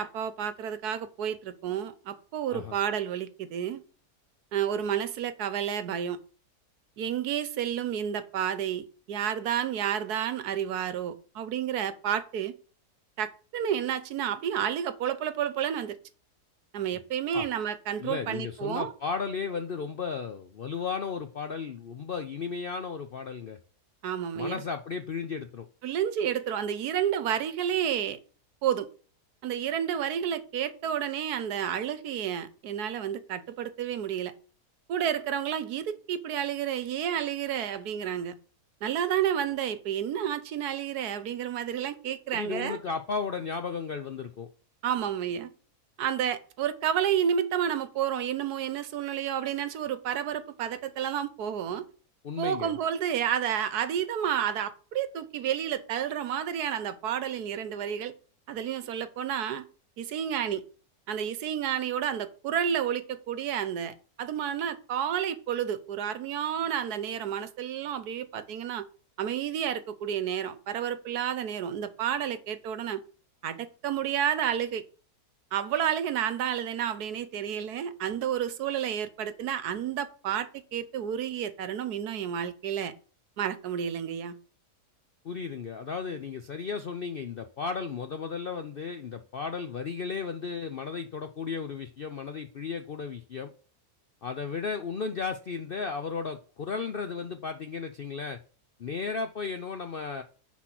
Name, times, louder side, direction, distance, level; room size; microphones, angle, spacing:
voice 1, 0.0-3.8 4.5-6.2 7.0-12.5 13.2-16.0 16.7-18.9 24.0-24.6 25.8-28.2 28.6-28.9 29.4-34.3 34.9-38.3 38.8-42.8 44.8-45.5 46.0-51.8 52.4-58.1 58.5-59.6 60.0-60.6 61.1-68.8 69.2-73.0 73.4-74.8 75.5-82.9 83.4-84.3, right 9 dB, 75° right, 1.3 m, -30 dB
voice 2, 18.0-23.6 24.3-25.7 42.3-44.5 52.2-52.7 85.2-93.5 94.2-98.4 98.8-100.2, left 5 dB, 65° left, 0.5 m, -34 dB
10.0 x 4.1 x 5.9 m
omnidirectional pair, 1.7 m